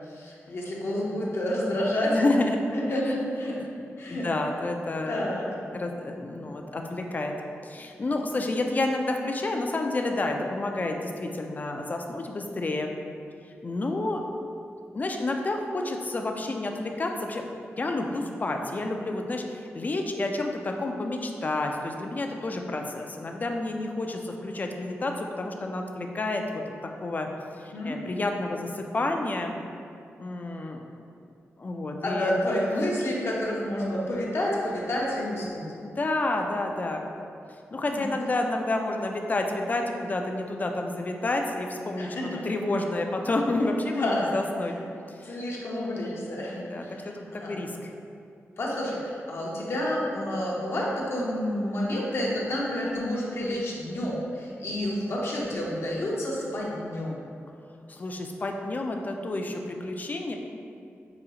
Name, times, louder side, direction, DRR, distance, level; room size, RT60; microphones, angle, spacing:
voice 1, 0.1-2.2 2.7-3.6 4.0-4.3 5.1-5.5 27.7-27.9 32.0-35.7 38.0-38.1 42.0-42.4 44.0-44.3 45.2-47.5 48.6-57.2, left 1 dB, 60° left, -4 dB, 0.7 m, -29 dB
voice 2, 2.1-2.6 2.9-3.2 4.1-5.4 5.7-7.3 7.6-12.9 13.6-14.2 14.9-17.4 17.8-26.6 27.0-27.3 27.5-29.5 30.2-30.8 31.6-32.3 35.8-37.1 37.7-42.1 42.4-44.1 44.3-44.7 45.1-45.4 46.5-47.9 57.9-60.3, left 2 dB, 35° left, 3 dB, 0.3 m, -29 dB
4.9 x 2.3 x 2.9 m, 2.5 s
cardioid pair, 85°, 5 cm